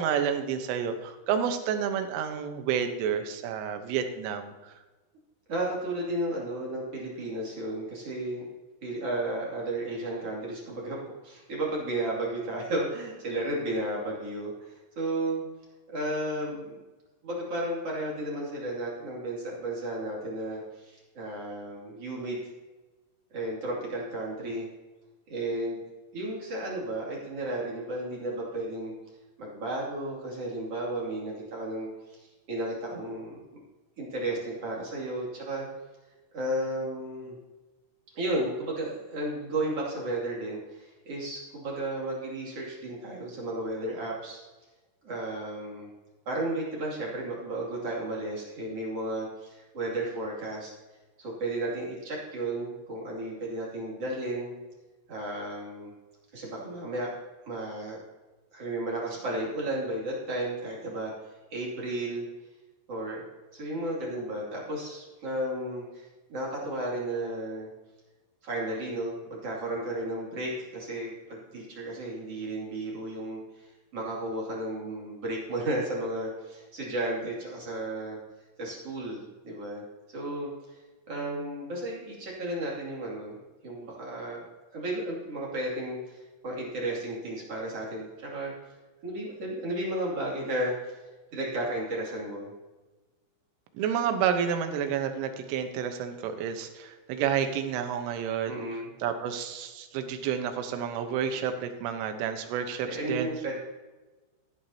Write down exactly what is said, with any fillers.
Nga lang din sa'yo, kamusta naman ang weather sa Vietnam? Ah, katulad din ng ano, ng Pilipinas 'yun kasi pi ah, other Asian countries kumbaga 'di ba 'pag binabagyo tayo, sila rin binabagyo. So, um, kumbaga parang pareho din naman sila na ng bansa bansa natin na, um, humid and tropical country. And yung sa ano ba, itinerary niyo ba hindi na ba puwedeng magbago? Kasi halimbawa may nakita ka ng may nakita kang interesting para sa'yo tsaka, um, yun kumbaga, and going back sa weather din is kumbaga mag-re-research din tayo sa mga weather apps. Um, parang may 'di ba siyempre ba bago tayo umalis, eh, may mga weather forecast. So, puwede nating i-check yun kung ano yung puwede nating dalhin, um, kasi baka mamaya ma alam mo yun, malakas pala yung ulan by that time kahit na ba April or so yung mga gano'n ba. Tapos, um, nakakatuwa rin na finally 'no, magkakaroon ka rin ng break kasi 'pag teacher kasi hindi rin biro yung makakuha ka ng break mo na sa mga estudyante tsaka sa sa school, 'di ba? So, um, basta i-check na lang natin yung ano, yung baka ano ba yung mga puwede nating mga interesting things para sa'tin tsaka ano ba yung ano ba yung mga bagay na pinagkakainteresan mo? Yung mga bagay naman talaga na pinagkikainteresan ko is nagha-hiking na ako ngayon, Mm. tapos nagjo-join ako sa mga workshop like mga dance workshops din. Eh,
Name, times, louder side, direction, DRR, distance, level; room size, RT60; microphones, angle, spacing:
voice 1, 0.0-4.5 93.8-98.6 99.0-103.3, right 8 dB, 90° right, 7 dB, 3.6 m, -30 dB
voice 2, 5.5-8.4 8.8-15.4 15.9-16.7 17.2-22.4 23.3-24.7 25.3-25.8 26.1-28.9 29.4-33.4 34.0-35.7 36.3-37.4 38.1-44.4 45.0-45.9 46.3-50.7 51.2-54.5 55.1-55.9 56.3-57.1 57.5-58.0 58.5-62.2 62.9-63.2 63.5-67.7 68.4-73.6 73.9-78.2 78.6-79.8 80.1-80.8 81.1-83.4 83.6-84.4 84.7-88.5 89.0-90.7 91.3-92.5 98.5-98.9 102.9-103.6, right 1 dB, 40° right, -4 dB, 2.8 m, -33 dB
15.0 x 10.5 x 2.8 m, 1.2 s
omnidirectional pair, 5.5 m